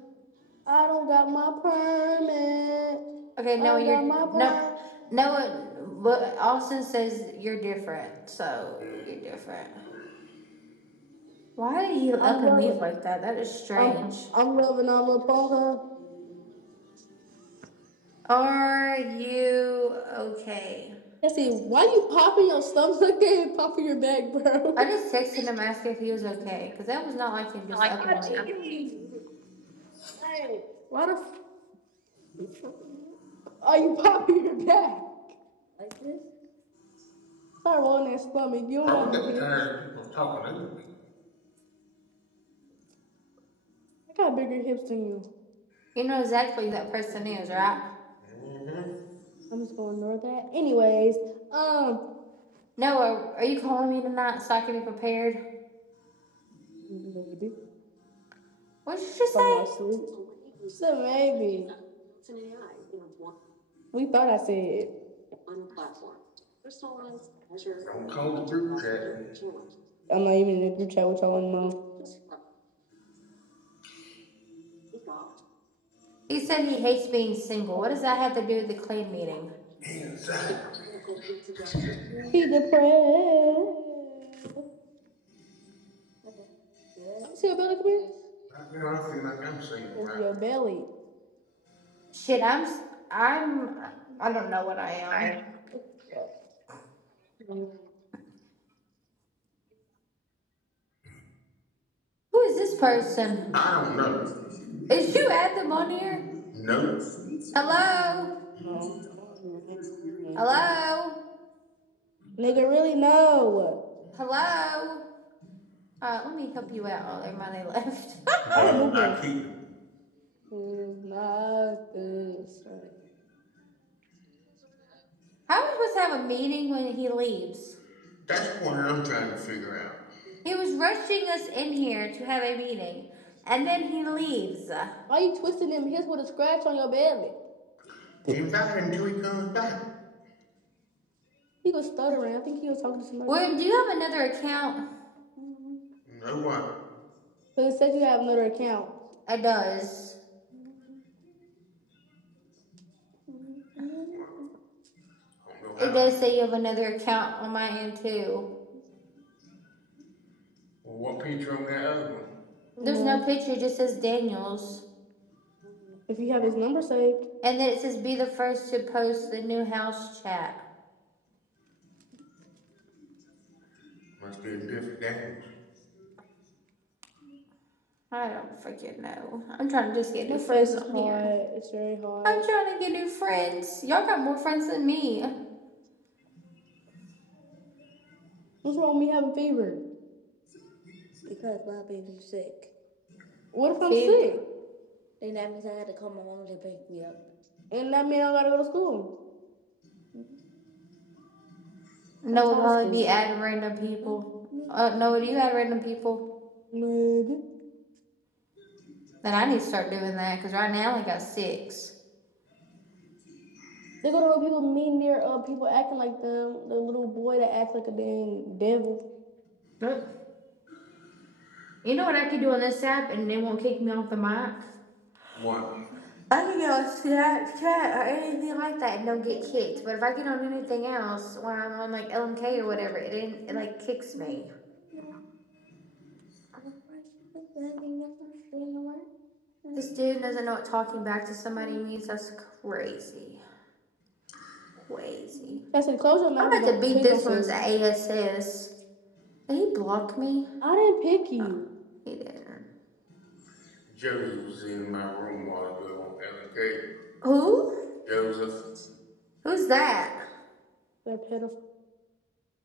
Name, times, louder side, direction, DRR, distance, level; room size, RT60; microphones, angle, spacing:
voice 1, 0.7-3.0 3.6-4.7 5.0-5.2 12.2-12.8 13.8-15.8 21.2-24.8 25.3-25.4 27.7-29.2 30.2-30.6 30.9-31.2 32.4-33.2 33.6-35.0 35.8-36.2 37.6-39.5 44.2-45.2 47.4-47.7 49.5-51.2 51.5-52.0 56.9-57.5 59.3-60.3 60.6-61.8 62.3-63.3 63.9-64.9 65.5-66.2 66.6-67.2 67.5-68.4 69.4-69.6 70.1-71.7 72.0-72.1 75.1-75.3 77.7-78.0 79.3-79.4 81.0-81.7 82.1-84.6 87.0-88.1 89.9-90.8 95.1-95.4 96.1-96.3 97.5-97.7 108.1-108.3 108.6-109.8 110.2-110.4 112.4-113.8 118.5-119.2 120.5-122.8 130.3-130.4 135.1-137.3 138.2-138.4 141.6-143.4 145.4-145.8 147.6-148.9 150.5-151.0 153.3-154.5 162.8-163.2 165.6-167.2 180.3-182.4 188.6-189.8 191.3-192.5 193.5-194.4 195.2-197.1 197.7-199.1 200.1-200.2 202.3-203.0 204.0-204.8 206.7-207.4 214.0-219.0 225.5-225.6 228.3-228.5 229.3-229.6 230.6-230.8 232.5-232.8 233.5-233.6 234.1-234.4 234.9-235.1 236.6-237.0 237.6-239.0 239.6-240.4 241.6-241.8 245.1-247.5 250.6-251.7 261.1-261.6, right 2 dB, 50° right, 10 dB, 0.8 m, -26 dB
voice 2, 3.4-4.0 4.3-4.5 5.1-9.7 11.6-14.0 18.3-21.0 24.8-28.4 46.0-47.8 52.8-55.4 58.9-59.6 76.3-79.5 92.1-92.8 93.1-93.7 94.2-95.3 96.7-96.8 102.3-103.4 104.9-106.2 107.5-108.3 110.3-111.1 114.2-115.0 116.0-118.8 125.5-127.7 130.4-133.0 133.5-134.9 143.3-144.8 149.3-150.1 155.8-158.5 162.8-164.8 167.4-170.5 178.1-181.1 182.2-185.3 193.9-194.1 202.2-204.3 204.7-206.2 209.2-211.9 219.8-220.0 221.8-224.5 225.2-225.4 226.3-234.5 239.7-243.4 244.9-245.6 246.4-248.7 249.5-250.4 252.1-252.6 257.2-257.8 259.4-260.3, right 1 dB, 15° right, 4 dB, 1.4 m, -27 dB
voice 3, 8.8-10.7 11.1-11.6 16.0-17.5 18.1-18.3 28.9-30.5 32.3-33.7 37.0-37.7 38.8-39.1 39.3-40.8 48.2-48.9 49.4-49.9 56.5-57.7 58.1-58.5 63.8-63.9 67.5-69.6 72.9-73.1 73.8-75.3 76.0-76.3 79.8-82.5 85.3-86.5 86.7-87.3 88.5-90.2 91.8-92.2 103.3-105.1 105.6-107.7 108.5-110.6 112.2-112.3 114.5-114.6 115.4-115.7 116.5-117.9 118.5-119.7 127.8-130.4 137.8-139.8 146.1-146.8 151.2-151.3 154.1-154.3 155.4-156.0 159.4-159.5 159.9-160.1 160.8-162.3 166.4-166.5 173.0-173.1 173.8-175.5 175.9-176.1 177.2-177.3 178.1-178.3 179.6-179.8 186.2-186.4 186.9-187.0 187.3-188.0 190.5-191.4 193.1-193.3 197.0-197.1 199.8-199.9 201.1-201.5 202.2-202.3 204.5-204.7 205.1-205.3 208.6-209.2 212.6-212.7 213.0-214.1 220.7-221.8 225.3-226.3 234.9-235.2 235.7-236.1 237.2-237.3 239.8-239.9 244.3-245.0 253.1-257.1 258.1-259.0, left 2 dB, 85° left, 1 dB, 4.9 m, -35 dB
22.5 x 8.1 x 5.8 m, 1.2 s
head